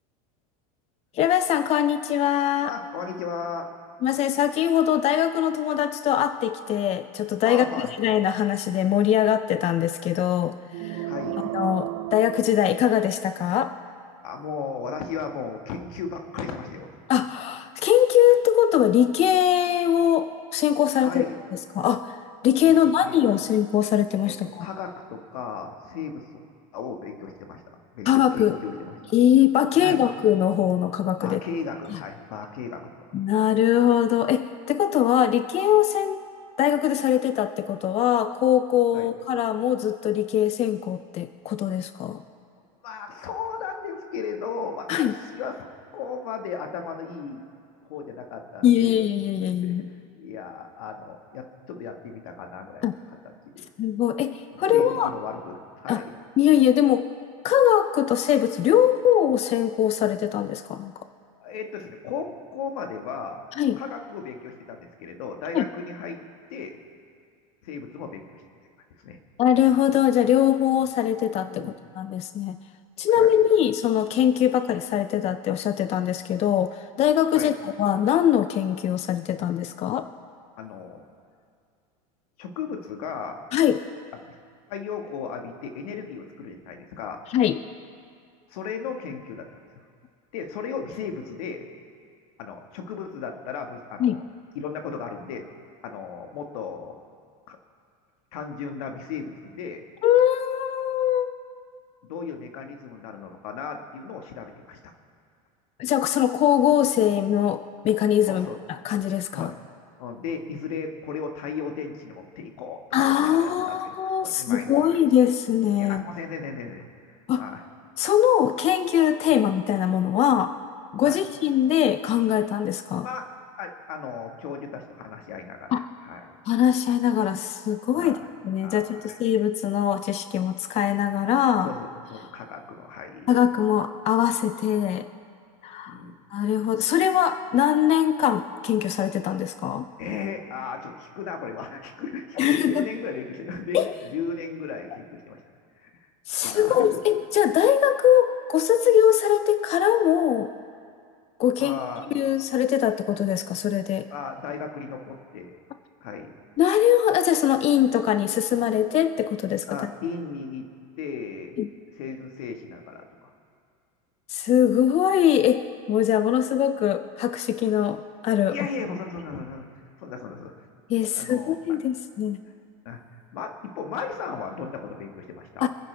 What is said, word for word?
平林さん、こんにちは。あ、こんにちは。すみません、先ほど大学の友達と会ってきて、ちょっと大学あ、時代の話で盛り上がってたんですけど、はい。あの、大学時代いかがでしたか？あ、もう、私はもう研究ばっかりしてましたよ。あ、研究ってことは理系を専攻されてるんはい。ですか？あ、理系の何を専攻されてまえっと、したか？科学とか生物を勉強してました。勉強、研科学。究してましえー、化た。はい。学の方の科学で。化学、はい。化学と。なるほど。え、ってことは、理系を専大学でされてたってことは、高はい。校からもずっと理系専攻ってことですか？まあ、そうなんですけれど、はい。私はそこまで頭のいい方じゃなかったんいえいえで、いえいえいえ。いや、あの、や、ちょっとやってみたかなぐらいの形で、すごい。え、これ成績もは、悪く、はい。あ、いやいや、でも、科学と生物両方を専攻されてたんですか？なんか。えっとですね、高校までははい。科学を勉強してたんですけれど、大はい。学に入って生物も勉強してたという感じですね。なるほど。じゃあ、両方されてたってことなんですね。ちなはい。みに、その研究ばかりされてたっておっしゃってたんですけど、大学はい。時代は何の研究をされてたんですか？あの、植物がはい。あ太陽光を浴びてエネルギーを作るじゃないですか。はい。それの研究だったんですよ。で、それを微生物で、あの植物だったらあはい。のいろんなことがあるんで、あのもっと単純な微生物でどういうメカニズムになるのかなっていうのを調べてました。じゃあ、その光合成のメカニズムみたいそうそう。な感じですか？はい。で、いずれこれを太陽電池に持っていこうみたいなやつなんですけど、ああー、おしまいに。すごいですいや、もうね。全然全然全然。あ、あ、その研究テーマみたいなものは、ご自はい。身で考えたんですか？まあ、あ、あの、教授たちと話し合いながら、あ、はい。話し合いながらすごいではい。すね。じゃあ、ちょっとは生物の知識も使いながい。そうら、そうそう、科学の、はい。科学も合わせて、うん、なるほど。それは何年間研究されてたんですか？えー、ああ、ちょっと聞くな、これは。聞く、聞く、じゅうねんぐらい勉強してたんで、じゅうねんぐらい研究してました。すごい。え、じゃあ大学をご卒業されてからもご研あ究されてたってことですか、それで。あ、あ、大学に残って、はい。なるほど。じゃあその院とかに進まれてってことですか？あ、院に行って、先生しながらとか。すごい。え、もうじゃあものすごく博識のあるお。いやいや、もうそんな、そんな、そんな、そんな、そんな、え、あの、すごいですね。あ、ま、一方、舞さんはどんなことを勉強してました？あ、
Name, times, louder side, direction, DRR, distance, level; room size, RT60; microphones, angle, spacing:
voice 1, 1.1-2.7 4.0-11.1 11.5-13.7 17.1-21.3 21.7-22.2 22.4-24.7 28.1-28.6 29.1-31.4 33.1-36.2 36.6-42.2 44.9-45.1 48.6-49.9 52.8-52.9 53.8-55.1 55.9-56.0 56.4-57.0 57.4-60.9 63.6-63.8 65.5-65.6 69.4-71.7 72.0-72.6 73.0-80.1 83.5-83.8 87.3-87.6 94.0-94.2 100.0-101.3 105.8-108.5 108.8-109.5 112.9-116.0 117.3-117.4 118.0-120.5 120.9-123.1 125.7-125.8 126.5-128.1 128.4-131.7 133.3-135.1 135.6-136.0 136.3-139.9 142.4-142.9 143.7-143.9 146.3-150.5 151.4-151.8 152.1-154.1 156.6-159.7 161.6-161.7 164.3-168.6 170.9-172.4 175.6-175.7, left 10 dB, 35° left, 10 dB, 0.5 m, -22 dB
voice 2, 2.6-3.7 7.4-7.9 11.0-11.4 14.2-16.9 20.9-21.3 22.7-23.4 24.2-26.2 26.7-27.6 27.9-28.9 29.7-30.0 31.2-32.8 38.9-39.1 42.8-45.7 45.9-47.4 47.8-49.0 49.6-52.9 53.4-53.7 54.7-56.1 61.4-63.4 63.8-66.2 66.5-66.8 67.6-68.4 69.0-69.2 71.5-71.8 73.1-73.3 77.3-77.5 80.6-81.0 82.4-83.4 84.3-84.4 84.7-87.2 88.5-89.5 90.3-91.7 92.4-94.2 94.5-95.4 95.8-97.0 97.5-97.6 98.3-99.8 102.0-104.8 108.3-108.6 109.3-109.5 110.0-113.9 114.2-115.0 115.8-117.6 121.0-121.2 123.0-123.2 123.5-126.2 127.9-128.2 128.6-129.2 131.6-133.4 135.9-136.2 140.0-145.4 145.8-145.9 146.3-147.0 151.6-152.0 154.1-155.6 156.0-156.3 159.7-160.6 161.0-161.6 162.0-163.3 168.5-169.7 170.0-170.5 171.1-171.5 172.8-173.0 173.3-175.7, left 6 dB, 75° left, 4 dB, 1.7 m, -35 dB
sound 1, 10.7-13.4, right 19 dB, 65° right, 0.6 m, -33 dB
26.5 x 10.0 x 3.4 m, 2.2 s
supercardioid pair, 115°, 19 cm